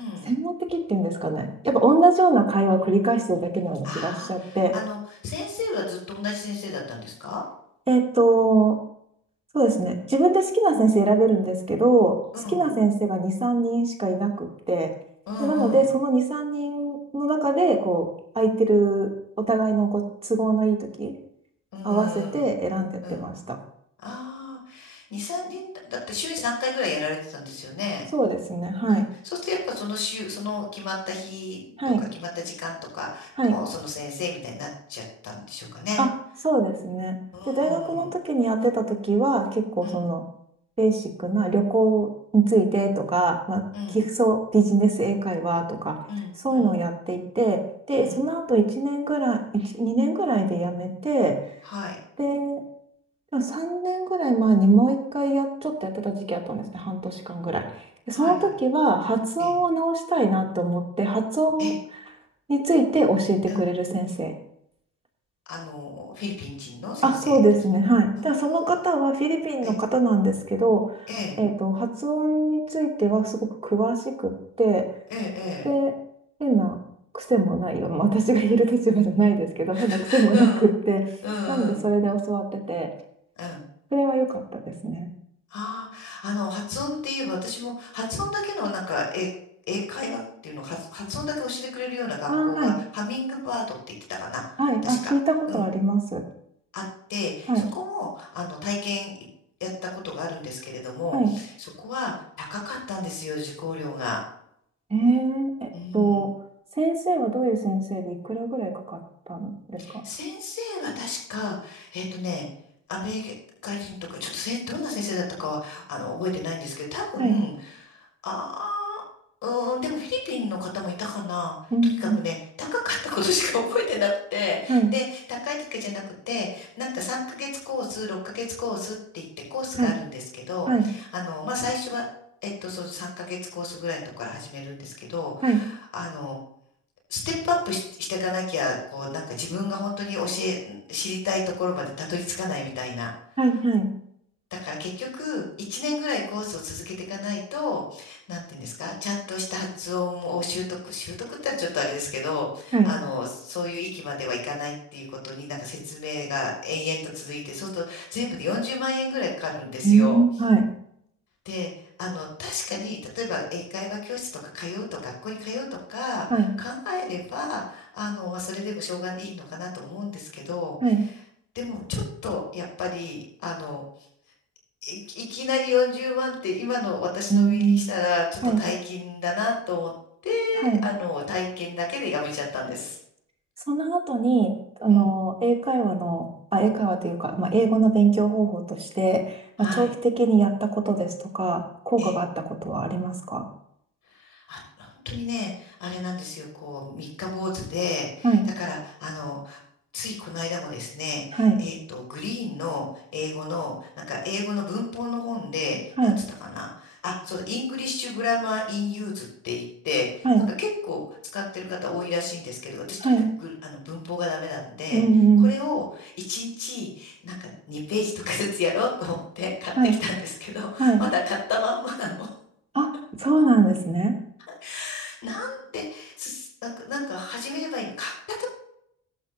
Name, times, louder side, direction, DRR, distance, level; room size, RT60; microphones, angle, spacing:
voice 1, 0.3-4.7 7.9-8.8 9.5-12.2 12.5-14.9 15.4-18.1 18.3-19.1 19.5-21.1 21.8-23.6 28.1-29.0 31.8-32.0 33.4-33.6 36.0-36.1 36.4-37.1 37.4-40.2 40.8-43.6 43.9-46.0 46.4-47.6 47.9-51.4 52.2-52.6 53.3-57.8 58.1-61.7 62.5-64.3 67.0-70.9 71.4-74.3 74.6-74.8 75.6-75.9 76.4-76.8 77.1-81.0 81.5-82.9 83.9-85.1 92.3-92.7 94.6-96.2 97.5-97.7 101.1-101.3 104.9-106.3 106.8-109.0 109.3-110.0 117.2-117.4 121.7-122.2 124.7-124.9 129.8-129.9 130.7-130.9 135.4-135.6 143.4-143.9 152.7-152.9 159.8-160.6 166.3-166.5 170.8-171.0 177.3-177.9 178.4-178.6 180.6-180.8 183.7-184.5 184.8-193.5 198.2-198.4 201.3-201.6 206.0-206.2 210.2-210.4 213.0-213.3 214.9-215.5 219.8-220.0 220.8-221.0 222.7-222.9 223.2-224.2, right 3 dB, 20° right, 1 dB, 2.8 m, -22 dB
voice 2, 3.8-7.4 12.4-12.7 15.3-15.9 21.7-22.4 23.0-23.2 24.0-28.1 28.9-31.6 32.0-36.1 37.3-38.1 39.8-40.0 43.7-44.0 46.1-46.7 48.0-48.2 51.6-52.0 58.1-58.5 59.4-59.5 61.6-61.8 63.5-63.6 65.5-67.4 68.2-68.8 69.6-69.8 71.1-71.4 75.1-75.7 78.4-78.6 79.7-80.7 81.2-81.8 83.4-83.6 85.5-89.3 89.7-93.8 94.2-94.4 94.8-95.0 95.5-95.6 96.7-96.8 97.1-99.1 99.6-104.2 105.7-106.3 109.8-112.5 112.9-113.3 113.6-119.0 119.4-121.5 121.8-132.0 132.4-136.4 137.1-143.1 144.5-160.2 161.4-161.7 162.0-170.8 171.0-171.1 171.5-173.8 174.8-179.9 180.2-183.0 184.9-185.1 189.6-189.9 192.0-192.2 194.1-199.6 199.9-206.1 206.4-210.3 210.6-211.0 211.3-215.0 215.4-222.3 224.5-228.5, left 4 dB, 80° left, 1 dB, 5.8 m, -31 dB
15.0 x 12.0 x 2.8 m, 0.70 s
cardioid pair, 90°, 30 cm